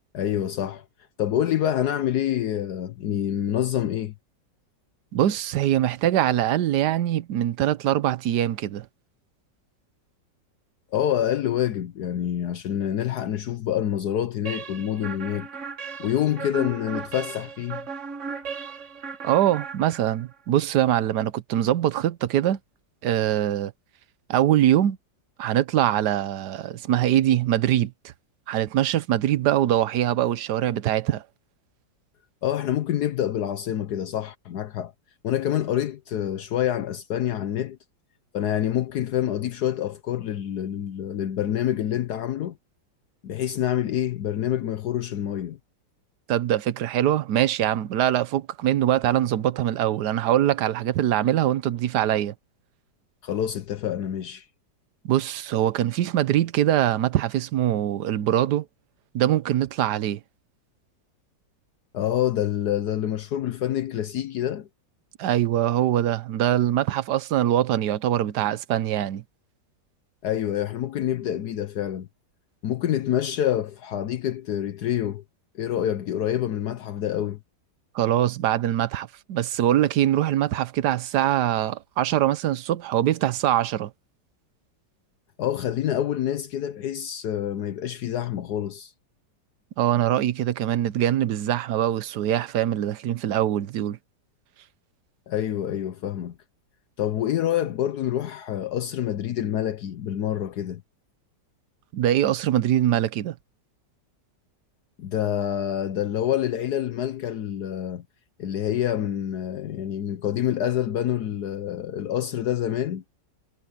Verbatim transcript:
ايوه صح. طب قول لي بقى هنعمل ايه، آه، يعني منظم ايه؟ بص، هي محتاجة على الأقل يعني من تلات لأربع أيام كده. اه اقل واجب يعني عشان نلحق نشوف بقى المزارات هناك والمدن هناك، ويوم كده ن- نتفسح فيه. اه مثلا بص يا معلم، أنا كنت مظبط خطة كده. آه، أول يوم هنطلع على، اسمها ايه دي، مدريد. هنتمشى في مدريد بقى وضواحيها بقى والشوارع بتاعتها. اه احنا ممكن نبدأ بالعاصمة كده، صح معاك حق. وانا كمان قريت آه، شوية عن اسبانيا على النت، فانا يعني ممكن فاهم اضيف شوية افكار لل... لل... للبرنامج اللي انت عامله، بحيث نعمل ايه برنامج ما يخرش المية. تبدأ فكرة حلوة، ماشي يا عم. لا لا، فكك منه بقى، تعالى نظبطها من الأول. أنا هقول لك على الحاجات اللي أعملها وأنت تضيف عليا. خلاص اتفقنا ماشي. بص، هو كان في في مدريد كده متحف اسمه البرادو، ده ممكن نطلع عليه. اه ده ال... ده اللي مشهور بالفن الكلاسيكي ده. ايوه هو ده ده المتحف اصلا الوطني يعتبر بتاع اسبانيا يعني. ايوه ايوه احنا ممكن نبدأ بيه ده فعلا. ممكن نتمشى في حديقة ريتريو، ايه رأيك؟ دي قريبة من المتحف ده قوي. خلاص بعد المتحف، بس بقول لك ايه، نروح المتحف كده على الساعة عشرة مثلا الصبح، هو بيفتح الساعة عشرة. اه خلينا اول ناس كده بحيث آه، ما يبقاش في زحمة خالص. اه انا رأيي كده كمان نتجنب الزحمة بقى والسياح، فاهم، اللي داخلين في الاول دول. ايوه ايوه فاهمك. طب وايه رأيك برضو نروح آه، قصر مدريد الملكي بالمرة كده؟ ده ايه قصر مدريد الملكي ده؟ ده ده اللي هو للعيلة المالكة ال- اللي هي من آه، يعني من قديم الأزل بنوا ال- آه، القصر ده زمان،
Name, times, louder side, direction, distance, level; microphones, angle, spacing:
voice 1, 0.1-0.8 1.2-4.1 10.9-15.5 16.0-17.8 32.4-34.9 35.2-37.8 38.3-42.6 43.2-45.6 53.2-54.4 61.9-64.7 70.2-72.1 72.6-75.2 75.6-77.4 85.4-88.9 95.3-96.4 97.0-100.8 105.0-108.0 108.4-113.0, left 11 dB, 70° left, 1.3 m, -27 dB
voice 2, 5.1-8.9 19.2-22.6 23.0-23.7 24.3-25.0 25.4-27.9 28.5-31.2 46.3-52.3 55.0-58.6 59.1-60.2 65.2-69.2 77.9-83.9 89.8-94.0 101.9-103.3, right 12 dB, 70° right, 1.3 m, -23 dB
sound 1, 14.5-20.3, right 5 dB, 45° right, 1.5 m, -36 dB
omnidirectional pair, 1.9 m